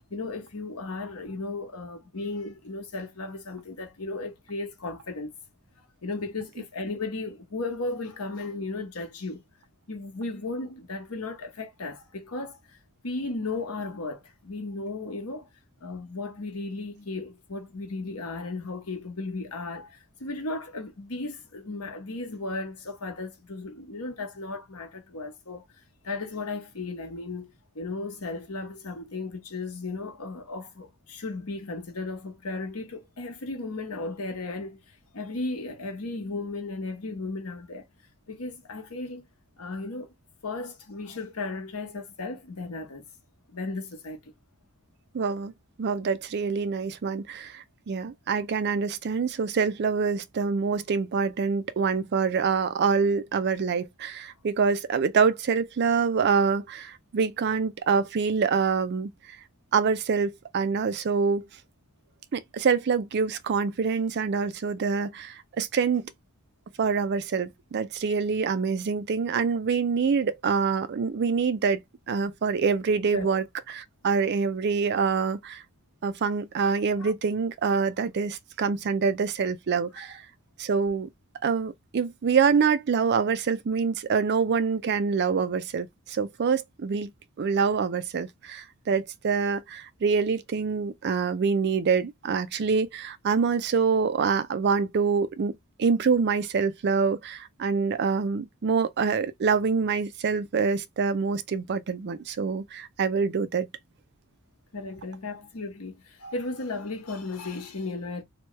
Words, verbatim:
You know, if you are, you know, uh, being, you know, self love is something that, you know, it creates confidence. You know, because if anybody, whoever will come and, you know, judge you, you we won't, that will not affect us, because we know our worth. We know, you know, uh, what we really cap- what we really are and how capable we are. So we do not, uh, these ma- these words of others do, you know, does not matter to us. So that is what I feel. I mean, you know, self love is something which is, you know, uh, of should be considered of a priority to every woman out there, and every every human and every woman out there. Because I feel, uh, you know, first we should prioritize ourselves, then others, then the society. Wow, wow, that's really nice one. Yeah, I can understand. So self love is the most important one for uh, all our life, because uh, without self love, uh, we can't uh, feel um, ourselves, and also self love gives confidence and also the strength for ourselves. That's really amazing thing, and we need uh, we need that uh, for everyday Yeah. work or every uh, uh, fun, uh, everything uh, that is comes under the self love. So uh, if we are not love ourselves, means uh, no one can love ourselves. So first we love ourselves. That's the really thing uh, we needed. Actually, I'm also uh, want to n- improve my self love, and um, more uh, loving myself is the most important one. So I will do that. Correct, correct, absolutely. It was a lovely conversation, you know.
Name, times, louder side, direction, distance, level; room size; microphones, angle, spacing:
voice 1, 0.0-5.3 5.8-9.4 9.9-12.6 13.0-15.5 15.8-25.7 26.0-34.8 35.1-37.9 38.3-39.2 39.6-40.1 40.4-43.1 43.5-44.3 73.1-73.4 77.0-77.1 80.0-80.1 104.7-108.2, left 3 dB, 80° left, 1.0 m, -35 dB
voice 2, 45.1-45.5 45.8-59.4 59.7-61.5 62.3-66.1 66.8-71.8 72.1-75.6 76.0-80.2 80.6-81.1 81.4-87.1 87.4-103.7, right 5 dB, 50° right, 0.4 m, -26 dB
3.0 x 2.2 x 3.0 m
head